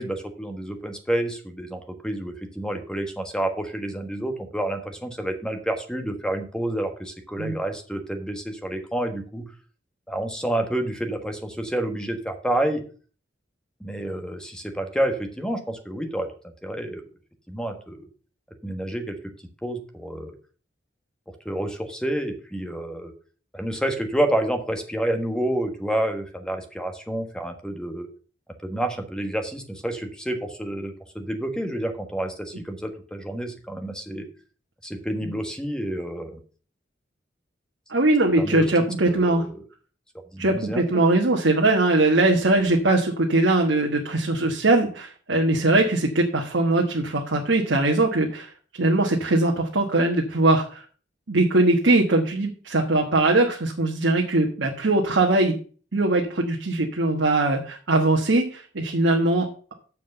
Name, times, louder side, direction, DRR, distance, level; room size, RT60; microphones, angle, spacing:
voice 1, 0.0-9.4 10.1-12.8 13.8-16.3 16.6-17.1 17.5-18.0 18.6-19.2 19.6-20.3 21.4-23.1 23.5-28.1 28.6-34.3 34.8-36.4 38.4-38.7 39.1-39.6 40.3-41.0, right 1 dB, 5° left, 5 dB, 1.4 m, -29 dB
voice 2, 37.9-39.4 40.4-48.5 48.8-50.8 51.3-55.6 55.9-59.7, right 2 dB, 80° right, 1 dB, 1.3 m, -21 dB
7.4 x 6.0 x 6.6 m, 0.41 s
head